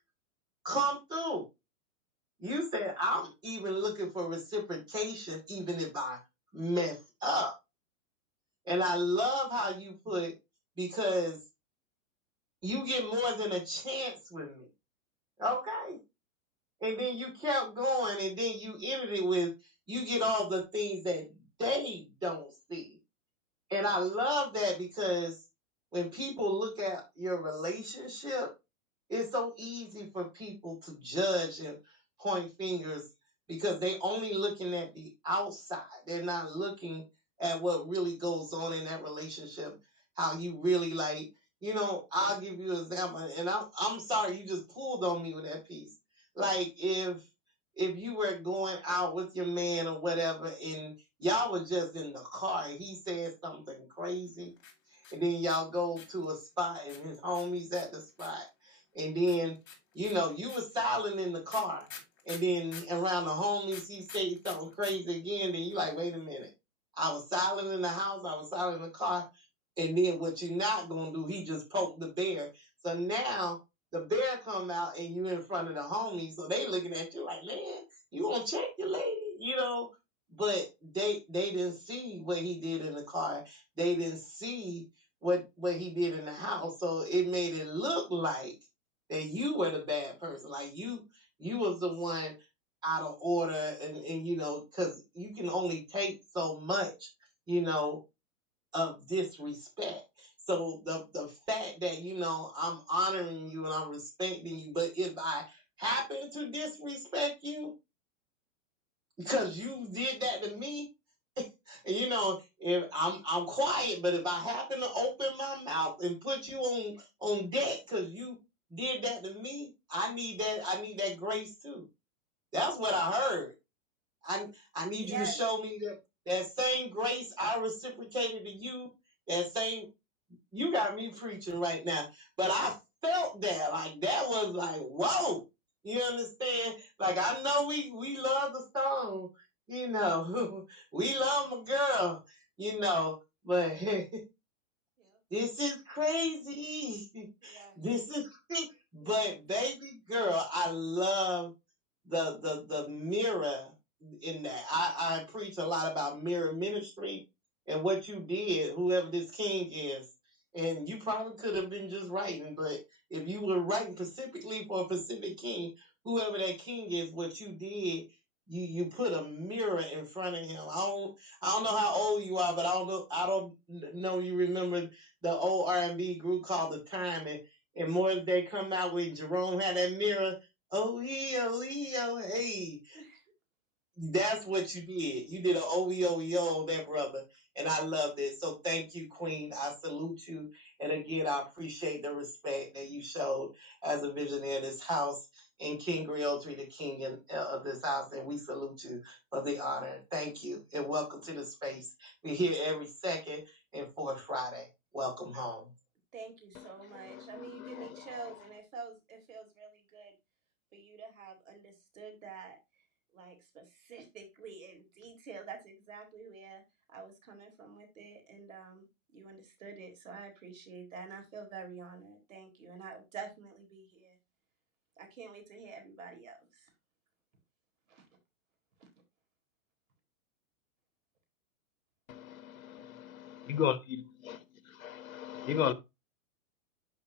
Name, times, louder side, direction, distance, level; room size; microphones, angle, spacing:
voice 1, 0.6-1.4 2.4-6.2 6.5-7.5 8.7-10.3 10.8-11.4 12.6-14.7 15.4-16.0 16.8-19.5 19.9-21.3 21.6-23.0 23.7-25.4 25.9-28.5 29.1-31.8 32.2-33.0 33.5-37.0 37.4-39.8 40.2-41.2 41.6-45.9 46.3-47.2 47.8-50.9 51.2-54.5 55.1-59.6 59.9-61.9 62.3-66.5 67.0-69.2 69.8-73.6 73.9-77.8 78.1-79.9 80.3-84.8 85.2-88.5 89.1-91.0 91.4-92.3 92.8-97.1 97.5-98.0 98.7-107.7 109.2-110.9 111.4-118.4 118.7-121.8 122.5-123.5 124.2-125.9 126.3-128.9 129.3-129.9 130.5-132.7 133.0-135.4 135.8-139.3 139.7-143.1 143.4-144.2 145.3-148.7 148.9-151.5 152.0-153.7 154.0-157.2 157.7-160.0 160.5-162.8 163.1-168.0 168.5-177.4 177.7-180.3 180.7-183.0 184.0-187.2 187.5-203.4 203.7-204.7 204.9-205.7, equal, 10° right, 2.6 m, -33 dB
sound 1, 54.6-56.2 56.9-58.5 59.3-63.0 63.7-64.9 65.2-65.3 65.5-66.0, left 7 dB, 50° left, 4.9 m, -47 dB
voice 2, 125.0-125.4 145.0-145.2 147.4-147.8 149.0-149.4 182.9-183.2 205.3-205.4 206.1-210.1 210.7-212.6 213.1-216.6 216.9-218.9 219.1-224.2 225.0-226.7 227.9-228.1 228.8-228.9, right 5 dB, 70° right, 4.2 m, -47 dB
voice 3, 232.1-233.7 234.3-234.4 234.8-235.7, left 9 dB, 80° left, 1.3 m, -34 dB
11.0 x 5.3 x 2.9 m
hypercardioid pair, 175°, 41 cm